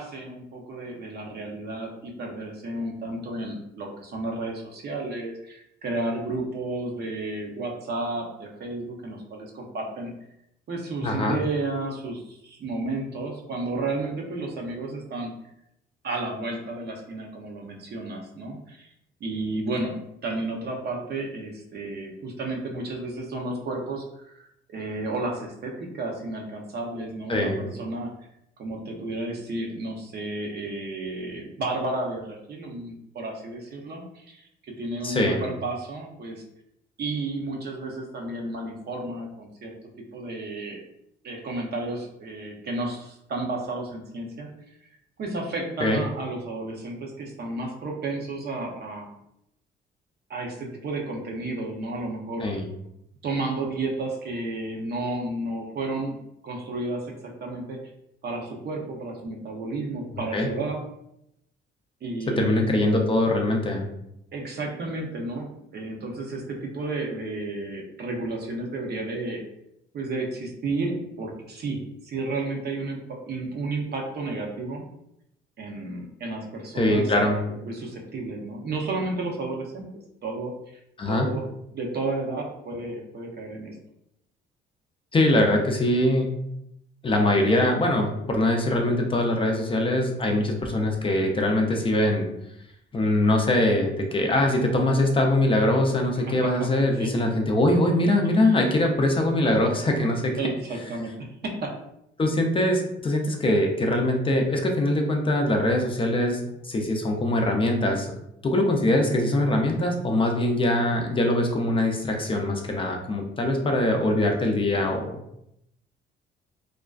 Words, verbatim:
un poco de, de la realidad y perderse un tanto en lo que son las redes sociales, crear grupos de WhatsApp, de Facebook, en los cuales comparten pues sus Ajá. ideas, sus momentos, cuando realmente pues los amigos están a la vuelta de la esquina, como lo mencionas, ¿no? Y bueno, también otra parte, este, justamente muchas veces son los cuerpos eh, o las estéticas inalcanzables, ¿no? Una Sí. persona, como te pudiera decir, no sé, eh, Bárbara de Regil, un- por así decirlo, que tiene un Sí. cuerpazo, pues, y muchas veces también maliforma con cierto tipo de eh, comentarios eh, que no están basados en ciencia, pues afecta Okey. a los adolescentes que están más propensos a, a- a este tipo de contenidos, ¿no? A lo mejor Sí. tomando dietas que no, no fueron construidas exactamente para su cuerpo, para su metabolismo, para su Okey. edad. Se Y terminan creyendo todo realmente. exactamente, ¿no? Eh, Entonces, este tipo de, de regulaciones debería de, pues, de existir porque sí, sí realmente hay un, impa- un un impacto negativo en, en las Sí, personas claro. eh, pues, susceptibles, ¿no? No solamente los adolescentes, todo, Ajá. todo de toda edad puede, puede caer en esto. Sí, la verdad que sí, la mayoría, bueno, por no decir realmente todas las redes sociales, hay muchas personas que literalmente sí ven, mm, no sé, de que, ah, si te tomas esta agua milagrosa, no sé qué vas a hacer. Dice Sí, la gente: "Uy, uy, mira, mira, hay que ir a por esa agua milagrosa", que no sé qué. exactamente. ¿Tú sientes tú sientes que que realmente es que al final de cuentas las redes sociales sí, sí son como herramientas? ¿Tú lo consideras que sí son herramientas o más bien ya ya lo ves como una distracción más que nada? Como tal vez para olvidarte el día o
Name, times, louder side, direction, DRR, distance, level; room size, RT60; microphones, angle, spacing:
voice 1, 0.0-10.1 10.7-15.3 16.0-18.9 19.2-28.1 28.6-36.4 37.0-39.7 40.1-40.8 41.2-44.5 45.2-49.1 50.3-52.5 53.2-56.2 56.4-57.8 58.2-60.8 62.0-63.0 64.3-65.5 65.7-69.4 69.9-74.8 75.6-79.9 80.2-80.8 81.1-81.5 81.7-83.8 96.3-97.3 98.3-98.6 100.4-101.8, right 2 dB, 55° right, 1 dB, 0.6 m, -32 dB
voice 2, 11.0-11.4 27.3-27.7 35.0-35.4 45.8-46.0 52.4-52.7 60.3-60.5 62.3-63.9 76.8-77.4 81.0-81.3 85.1-86.3 87.0-92.3 92.9-100.4 102.2-108.1 108.4-115.2, left 1 dB, 25° left, 2 dB, 0.4 m, -23 dB
2.4 x 2.2 x 2.3 m, 0.79 s
cardioid pair, 90°, 20 cm